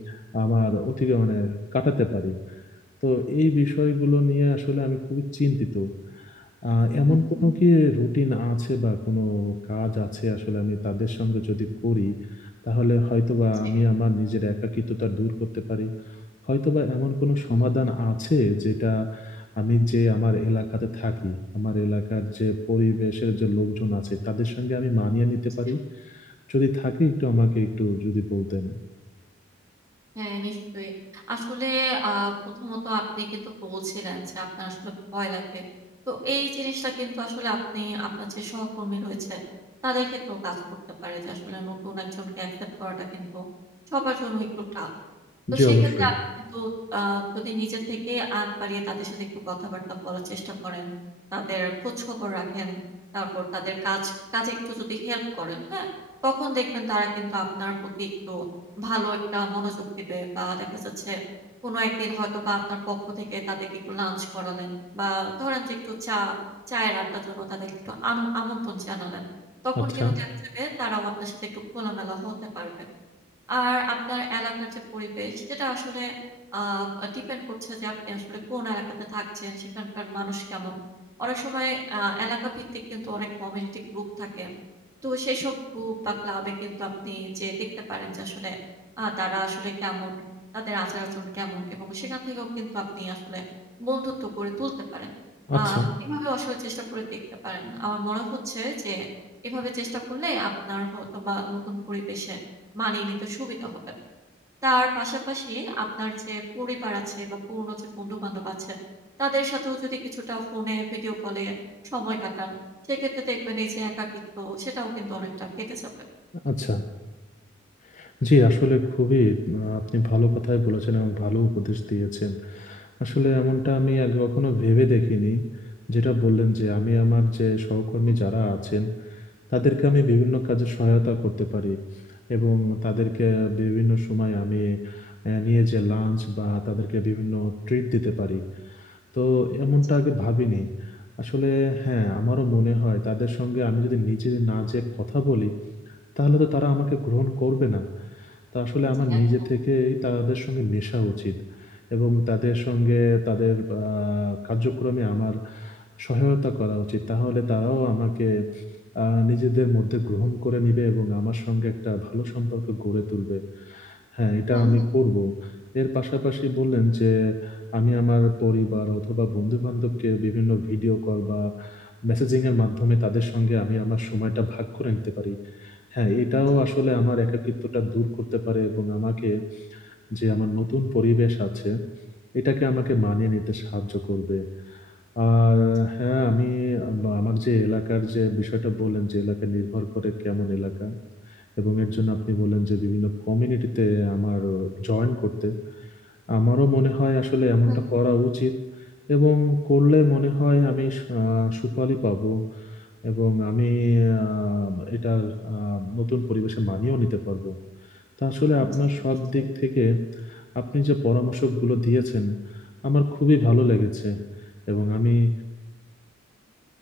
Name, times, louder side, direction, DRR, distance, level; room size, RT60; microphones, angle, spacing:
voice 1, 0.0-2.4 3.0-16.2 16.5-28.8 45.5-46.1 69.8-70.1 95.5-95.9 116.4-116.8 117.8-145.5 145.9-158.6 158.9-181.8 182.3-191.0 191.3-207.6 207.8-215.4, left 2 dB, 40° left, 8 dB, 0.7 m, -23 dB
voice 2, 7.1-7.5 17.5-17.7 30.1-32.3 32.6-35.6 36.1-39.4 39.8-40.5 41.0-42.5 42.8-43.5 43.9-44.5 44.7-44.9 45.5-46.1 46.5-50.9 51.3-52.8 53.1-55.8 56.2-58.4 58.8-59.8 60.1-60.7 61.0-61.2 61.6-63.6 63.9-66.3 66.7-69.3 69.6-70.3 70.5-71.4 71.7-72.9 73.5-76.1 76.5-78.8 79.1-80.8 81.2-82.6 82.9-84.5 85.0-87.5 87.9-88.5 89.0-90.2 90.5-93.4 93.8-95.1 95.5-97.0 97.4-99.1 99.4-102.4 102.7-103.8 104.6-108.8 109.2-111.5 111.9-112.5 112.9-114.1 114.4-116.1 128.1-128.2 149.0-149.2 164.5-164.8 176.3-176.4 197.7-197.8 208.6-208.7 209.4-209.5, right 1 dB, 15° right, -1 dB, 2.7 m, -30 dB
16.5 x 12.0 x 6.1 m, 1.2 s
head